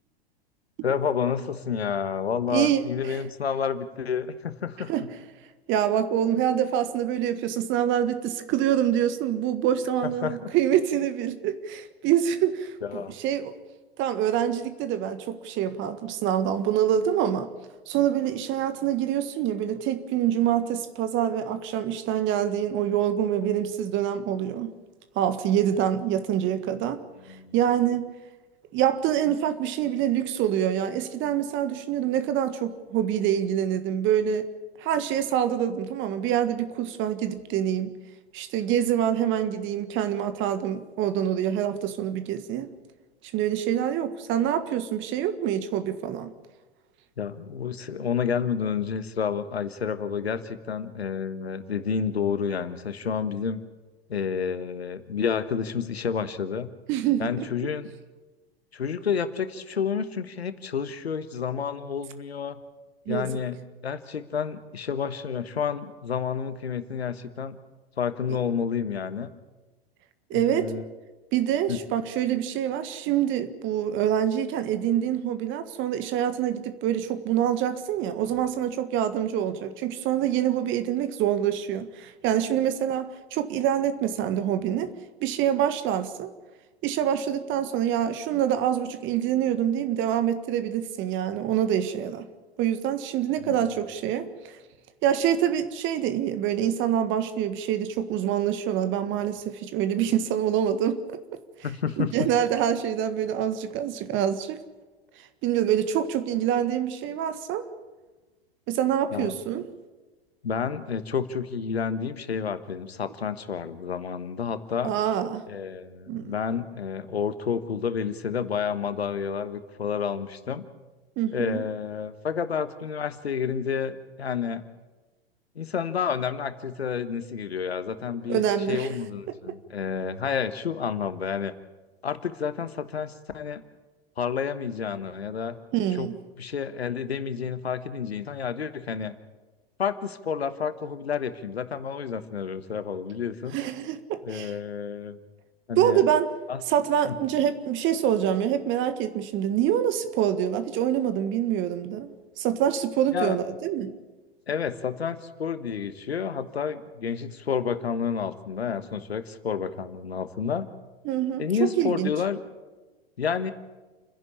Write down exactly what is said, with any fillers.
Merhaba abla, nasılsın ya? Valla İyi. yine benim sınavlar bitti. Ya bak oğlum her defasında böyle yapıyorsun. Sınavlar bitti, sıkılıyorum diyorsun. Bu boş zamanların kıymetini bil. Biz bu Ya şey tamam öğrencilikte de ben çok şey yapardım sınavdan bunalırdım ama sonra böyle iş hayatına giriyorsun ya böyle tek gün cumartesi, pazar ve akşam işten geldiğin o yorgun ve verimsiz dönem oluyor. altı yediden yatıncaya kadar. Yani yaptığın en ufak bir şey bile lüks oluyor ya. Eskiden mesela düşünüyordum ne kadar çok hobiyle ilgilenirdim. Böyle her şeye saldırırdım, tamam mı? Bir yerde bir kurs var, gidip deneyeyim. İşte gezi var, hemen gideyim. Kendimi atardım oradan oraya her hafta sonu bir geziye. Şimdi öyle şeyler yok. Sen ne yapıyorsun? Bir şey yok mu hiç, hobi falan? ya o se- ona gelmeden önce Esra abla, ay Serap abla gerçekten eee, dediğin doğru yani. Mesela şu an bizim eee, bir arkadaşımız işe başladı. Yani çocuğun çocukla yapacak hiçbir şey olamıyor çünkü hep çalışıyor, hiç zamanı olmuyor. Yani Yazık. gerçekten işe başlıyor. Şu an zamanımın kıymetini gerçekten farkında olmalıyım yani. Evet. Eee, Bir de hı, ş- bak şöyle bir şey var. Şimdi bu öğrenciyken edindiğin hobiler sonra iş hayatına gidip böyle çok bunalacaksın ya. O zaman sana çok yardımcı olacak. Çünkü sonra yeni hobi edinmek zorlaşıyor. Yani şimdi mesela çok ilerletmesen de hobini bir şeye başlarsın. İşe başladıktan sonra ya şununla da az buçuk ilgileniyordum deyip devam ettirebilirsin yani. Ona da işe yarar. O yüzden şimdi ne kadar çok şeye ya şey tabii şey de iyi. Böyle insanlar başlıyor bir şeyde çok uzmanlaşıyorlar. Ben maalesef hiç öyle bir insan olamadım. Genelde her şeyden böyle azıcık azıcık azıcık. Bilmiyorum, böyle çok çok ilgilendiğim bir şey varsa mesela ne ya yapıyorsun? Ben e, çok çok ilgilendiğim şey var benim. Satranç vardı zamanında. Hatta Aa. e, ben e, ortaokulda ve lisede bayağı madalyalar ve kupalar almıştım. Hı E, hı. Fakat artık üniversiteye girince yani insanın daha önemli aktiviteler edinmesi geliyor ya. Zaten bir Önemli. şey olmadığın için. E, hayır şu anlamda yani artık zaten satrançta hani parlayamayacağını ya da çok bir şey elde edemeyeceğini fark edince insan ya diyor ki hani farklı sporlar, farklı hobiler yapayım. Zaten ben o yüzden seni arıyorum Serap abla biliyorsun. Ee, Bu arada hani ben as satrancı hep bir şey soracağım ya. Hep merak etmişimdir. Niye ona spor diyorlar? Hiç oynamadım, bilmiyorum da. Satranç sporu ya diyorlar değil mi? evet satranç spor diye geçiyor. Hatta Gençlik Spor Bakanlığı'nın altında yani sonuç olarak Spor Bakanlığı'nın altında. Hı E hı. niye Çok spor ilginç. diyorlar? Yani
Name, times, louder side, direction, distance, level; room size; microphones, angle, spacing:
voice 1, 0.8-4.9 10.0-10.5 12.8-13.1 27.3-27.6 47.2-53.6 54.1-56.7 57.2-57.9 58.7-62.6 63.1-67.6 68.0-69.3 70.3-70.8 71.7-71.8 93.5-93.7 101.6-102.3 109.1-109.3 110.4-114.9 115.5-120.6 121.3-124.6 125.5-131.5 132.0-133.6 134.2-135.6 136.0-136.1 136.4-139.1 139.8-143.6 144.2-145.2 145.7-146.0 146.5-146.6 147.1-147.2 153.1-153.4 154.5-160.7 161.4-162.4 163.2-163.5, left 7 dB, 80° left, 1.4 m, -30 dB
voice 2, 2.5-3.2 4.9-5.1 5.7-13.5 14.0-17.5 17.9-24.8 25.1-27.0 27.5-28.1 28.7-34.5 34.8-38.0 38.3-42.7 43.3-46.3 56.9-57.5 63.1-63.3 68.3-68.4 70.3-70.7 71.3-84.9 85.2-86.3 86.8-92.3 92.6-94.6 95.0-101.2 102.0-104.6 105.4-107.7 108.7-109.7 114.8-115.4 116.1-116.4 121.2-121.7 128.3-128.9 129.5-129.6 135.7-136.2 143.5-144.5 145.8-146.3 146.7-154.0 161.0-162.1, right 10 dB, 40° right, 1.6 m, -26 dB
29.5 x 11.0 x 8.7 m
figure-of-eight pair, 95°, 31 cm